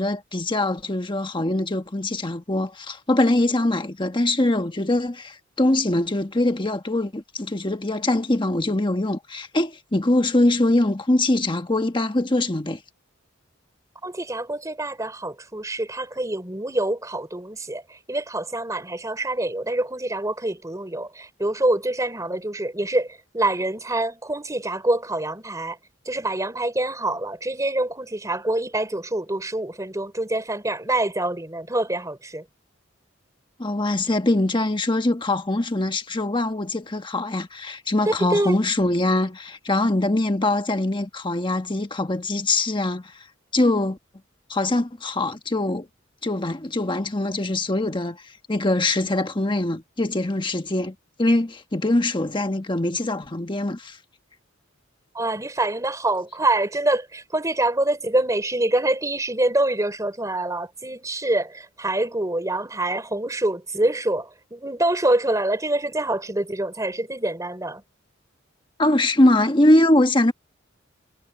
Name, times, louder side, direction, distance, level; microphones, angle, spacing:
voice 1, 0.0-12.8 33.6-43.3 43.5-44.0 44.5-45.9 46.2-54.0 68.8-70.3, left 2 dB, 25° left, 1.3 m, -23 dB
voice 2, 14.0-17.8 18.1-25.8 26.0-32.4 38.0-38.6 55.1-67.8, right 1 dB, 15° right, 3.4 m, -25 dB
head